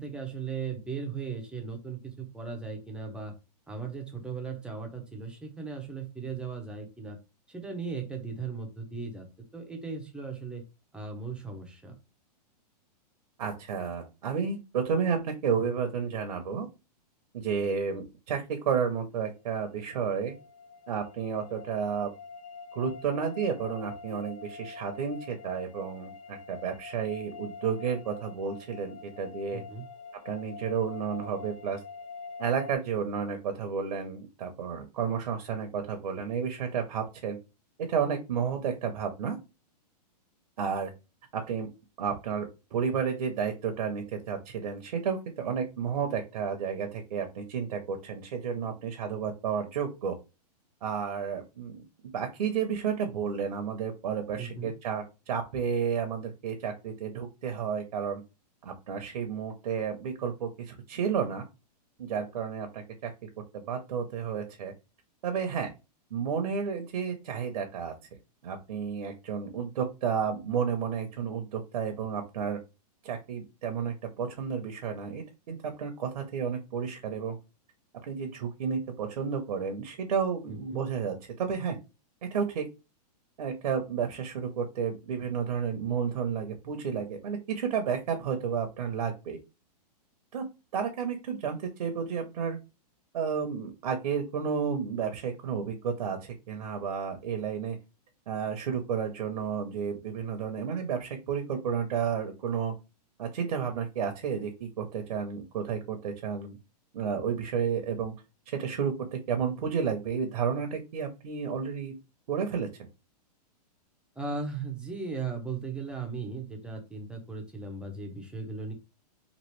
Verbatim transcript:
থেকে আসলে বের হয়ে এসে নতুন কিছু করা যায় কিনা বা আমার যে ছোটবেলার চাওয়াটা ছিল সেখানে আসলে ফিরে যাওয়া যায় কিনা সেটা নিয়ে একটা দ্বিধার মধ্য দিয়েই যাচ্ছে। তো এটাই ছিল আসলে আ মূল সমস্যা। আচ্ছা, আমি প্রথম এ আপনাকে অভিবাদন জানাবো যে চাকরি করার মতো একটা বিষয় আপনি অতটা গুরুত্ব না দিয়ে বরং আপনি অনেক বেশি স্বাধীনচেতা এবং একটা ব্যবসায়ী উদ্যোগের কথা বলছিলেন যেটা দিয়ে হু, হু। আপনার নিজেরও উন্নয়ন হবে প্লাস এলাকার যে উন্নয়নের কথা বললেন, তারপর কর্মসংস্থানের কথা বললেন, এই বিষয়টা ভাবছেন। এটা অনেক মহৎ একটা ভাবনা। আর আপনি আপনার পরিবারের যে দায়িত্বটা নিতে চাচ্ছিলেন, সেটাও কিন্তু অনেক মহৎ একটা জায়গা থেকে আপনি চিন্তা করছেন। সেজন্য আপনি সাধুবাদ পাওয়ার যোগ্য। আর উম বাকি যে বিষয়টা বললেন, আমাদের হু, হু। পারিপার্শ্বিকের চা চাপে আমাদেরকে চাকরিতে ঢুকতে হয়। কারণ আপনার সেই মুহূর্তে বিকল্প কিছু ছিল না। যার কারণে আপনাকে চাকরি করতে বাধ্য হতে হয়েছে। তবে হ্যাঁ, মনের যে চাহিদাটা আছে, আপনি একজন উদ্যোক্তা, মনে, মনে একজন উদ্যোক্তা এবং আপনার চাকরি তেমন একটা পছন্দের বিষয় না। এটা কিন্তু আপনার কথাতেই অনেক পরিষ্কার এবং আপনি যে ঝুঁকি নিতে পছন্দ করেন সেটাও হু, হু। বোঝা যাচ্ছে। তবে হ্যাঁ, এটাও ঠিক একটা ব্যবসা শুরু করতে বিভিন্ন ধরনের মূলধন লাগে, পুঁজি লাগে। মানে কিছুটা ব্যাকআপ হয়তোবা আপনার লাগবেই। তো তার আগে আমি একটু জানতে চাইবো যে আপনার আম আগের কোনো ব্যবসায়িক কোনো অভিজ্ঞতা আছে কিনা? বা এই লাইনে আ শুরু করার জন্য যে বিভিন্ন ধরনের মানে ব্যবসায়িক পরিকল্পনাটার কোনো আ চিন্তাভাবনা কি আছে? যে কি করতে চান, কোথায় করতে চান? আ ওই বিষয়ে এবং সেটা শুরু করতে কেমন পুঁজি লাগবে? এই ধারণাটা কি আপনি অলরেডি করে ফেলেছেন? আহ জি, আ বলতে গেলে আমি যেটা চিন্তা করেছিলাম বা যে বিষয়গুলো নিয়ে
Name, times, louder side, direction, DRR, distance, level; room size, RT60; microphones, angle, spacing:
voice 1, 0.0-3.3 3.7-7.2 7.5-9.3 9.5-10.6 10.9-12.0 29.5-29.8 54.4-54.7 80.7-80.9 114.2-118.7, right 4 dB, 5° right, 2 dB, 0.6 m, -37 dB
voice 2, 13.4-16.7 17.3-20.3 20.9-22.1 22.7-29.6 30.2-31.8 32.4-37.4 37.9-39.4 40.6-40.9 41.3-41.7 42.0-42.5 42.7-50.1 50.8-51.8 52.1-58.2 58.6-61.4 62.0-63.1 63.5-64.7 65.2-65.7 66.1-67.9 68.4-72.6 73.0-77.4 78.0-81.8 82.2-82.7 83.4-89.4 90.3-90.4 90.7-92.6 93.1-97.8 98.3-102.7 103.2-106.6 106.9-108.1 108.5-111.9 112.3-112.7, right 7 dB, 75° right, 5 dB, 0.8 m, -31 dB
sound 1, 19.6-32.8, left 4 dB, 65° left, 0.6 m, -45 dB
3.1 x 2.4 x 3.1 m, 0.28 s
hypercardioid pair, 145°, 21 cm